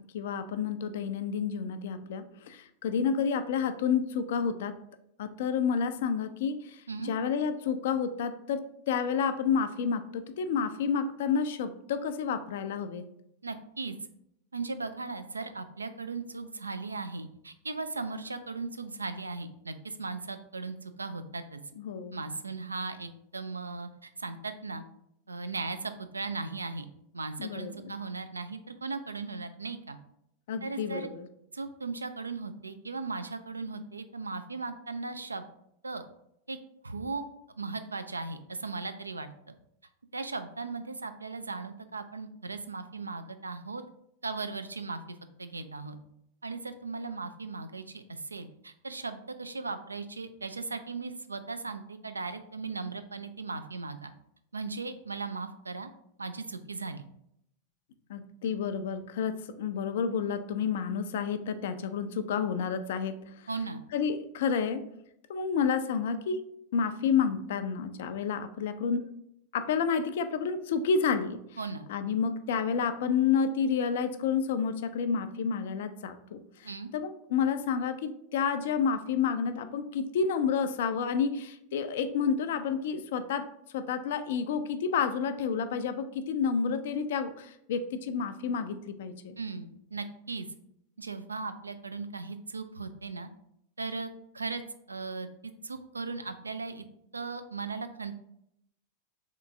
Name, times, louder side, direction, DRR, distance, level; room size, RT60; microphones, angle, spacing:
voice 1, 0.1-4.8 5.2-13.0 21.8-22.2 27.4-27.9 30.5-31.3 58.1-63.2 63.9-64.9 65.3-66.4 66.7-69.1 69.5-71.4 71.9-83.5 83.7-89.4, left 6 dB, 55° left, 10 dB, 0.3 m, -30 dB
voice 2, 13.4-14.0 14.5-21.6 22.1-24.8 25.3-26.9 27.1-30.0 30.6-31.1 31.5-35.4 35.8-36.0 36.5-36.6 36.8-37.2 37.5-39.5 40.1-43.8 44.2-46.0 46.4-54.1 54.5-55.9 56.2-57.1 63.5-63.8 71.6-71.9 76.6-76.9 89.4-90.5 91.0-93.3 93.8-94.6 94.9-96.8 97.1-98.1, right 4 dB, 80° right, 9 dB, 0.3 m, -37 dB
3.7 x 3.1 x 3.4 m, 0.77 s
figure-of-eight pair, 90°, 0 cm